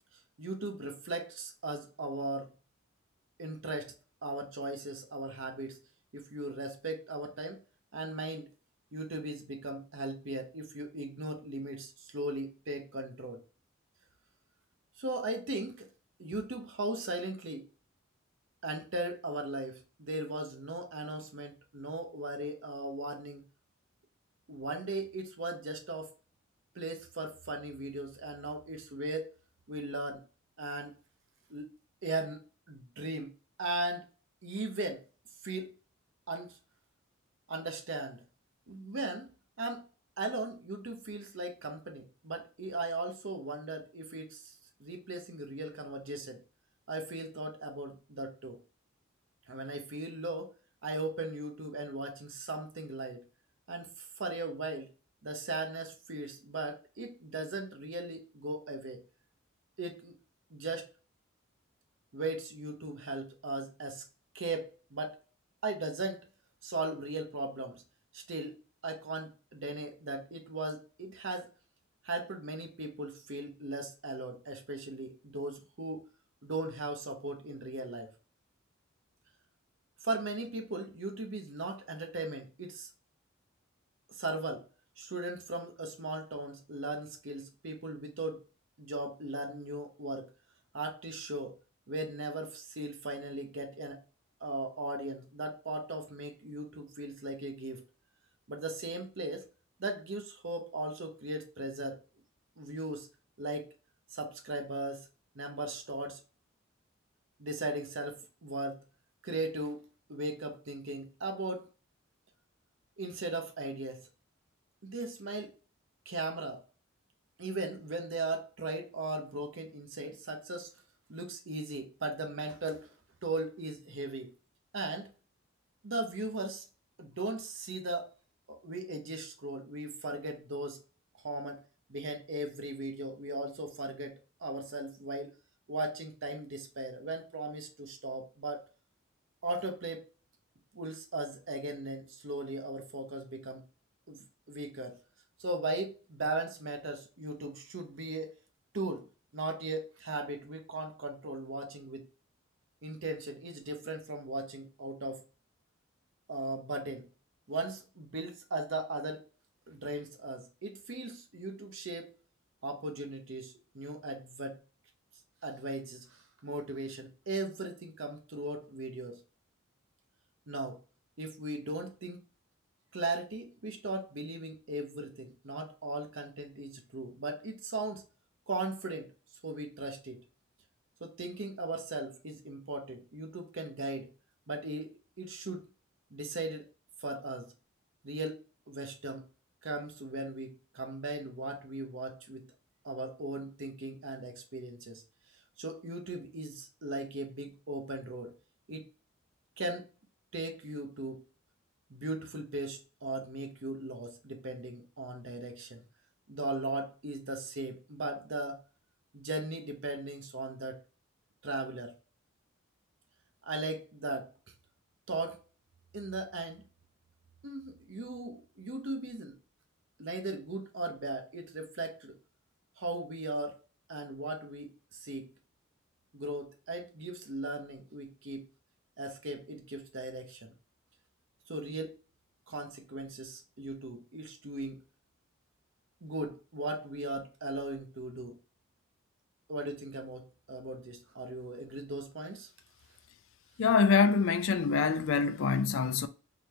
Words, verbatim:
YouTube reflects us our interests, our choices, our habits. If you respect our time and mind, YouTube is become healthier. If you ignore limits, slowly take control. So I think YouTube how silently entered our life. There was no announcement, no worry, uh, warning. One day it was just a place for funny videos, and now it's where we learn and l- earn, dream, and even feel un- understand. When I'm alone, YouTube feels like company, but I also wonder if it's replacing real conversation. I feel thought about that too. When I feel low, I open YouTube and watching something light. And for a while, the sadness fades, but it doesn't really go away. It just waits. YouTube helps us escape, but it doesn't solve real problems. Still, I can't deny that it was it has helped many people feel less alone, especially those who don't have support in real life. For many people, YouTube is not entertainment, it's survival. Students from uh, small towns learn skills, people without job learn new work. Artists show where never seen finally get an uh, audience. That part of make YouTube feels like a gift. But the same place that gives hope also creates pressure. Views like subscribers, number starts deciding self-worth, creative wake up thinking about instead of ideas. They smile camera even when they are tried or broken inside. Success looks easy, but the mental toll is heavy, and the viewers don't see the we just scroll. We forget those common behind every video. We also forget ourselves while watching time despair when promised to stop, but autoplay pulls us again and slowly our focus become w- weaker. So why balance matters? YouTube should be a tool, not a habit. We can't control. Watching with intention is different from watching out of uh, burden. Once builds us, the other drains us. It feels YouTube shape opportunities, new advert advices, motivation, everything come throughout videos. Now, if we don't think clarity, we start believing everything. Not all content is true, but it sounds confident, so we trust it. So, thinking ourselves is important. YouTube can guide, but it, it should decide it for us. Real wisdom comes when we combine what we watch with our own thinking and experiences. So YouTube is like a big open road. It can take you to beautiful place or make you lost depending on direction. The Lord is the same, but the journey depends on the traveler. I like that thought. In the end, mm, you YouTube is neither good or bad. It reflects how we are and what we seek. Growth. It gives learning. We keep escape. It gives direction. So real consequences. YouTube is doing good. What we are allowing to do. What do you think about about this? Are you agree with those points? Yeah, you have to mention valid valid points also.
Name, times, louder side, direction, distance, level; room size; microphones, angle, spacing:
voice 1, 0.4-2.5 3.4-3.9 4.2-5.8 6.1-7.6 7.9-8.5 8.9-13.4 15.0-15.9 16.2-17.7 18.6-23.5 24.5-26.1 26.7-29.3 29.7-30.2 30.6-31.0 31.5-31.7 32.0-33.3 33.6-34.1 34.4-35.0 35.4-35.7 36.3-36.6 37.5-38.2 38.7-39.3 39.6-39.9 40.2-44.5 44.8-46.4 46.9-48.6 49.5-50.5 50.8-53.2 53.7-54.9 55.2-59.0 59.8-60.1 60.5-60.9 62.1-64.0 64.3-65.2 65.6-66.2 66.6-67.8 68.1-71.5 72.0-76.1 76.4-78.1 80.0-82.9 84.1-84.6 85.0-88.4 88.8-90.3 90.7-91.5 91.9-94.0 94.4-97.8 98.5-99.4 99.8-102.0 102.6-103.1 103.4-103.7 104.1-105.1 105.3-106.2 107.4-108.8 109.2-111.7 113.0-114.0 114.8-115.5 116.1-116.6 117.4-120.7 121.1-122.9 123.2-124.3 124.7-125.1 125.8-126.6 127.0-128.1 128.5-130.8 131.2-131.6 131.9-135.3 135.7-138.6 139.4-140.0 140.7-143.6 144.1-145.0 145.4-148.3 148.7-149.1 149.3-152.1 152.8-155.2 156.3-157.1 157.5-159.2 159.7-162.1 162.6-164.6 165.4-166.0 166.4-169.2 170.5-170.8 171.2-172.2 172.9-178.0 178.5-179.1 179.4-180.2 181.0-184.1 184.5-185.6 186.1-186.7 187.0-187.5 188.0-189.3 189.6-192.5 192.8-195.0 195.6-198.3 198.7-198.9 199.6-199.9 200.3-201.2 201.9-205.8 206.3-208.6 209.1-210.8 211.4-211.9 213.4-214.3 215.1-215.4 215.9-216.6 217.4-219.3 220.0-222.1 222.8-223.6 223.9-225.3 226.1-228.5 229.0-230.5 231.5-232.0 232.5-234.8 236.0-238.4 239.5-242.5, right 2 dB, 70° right, 0.9 m, -38 dB
voice 2, 243.6-246.1, left 5 dB, 75° left, 0.4 m, -25 dB
4.0 x 3.3 x 2.9 m
head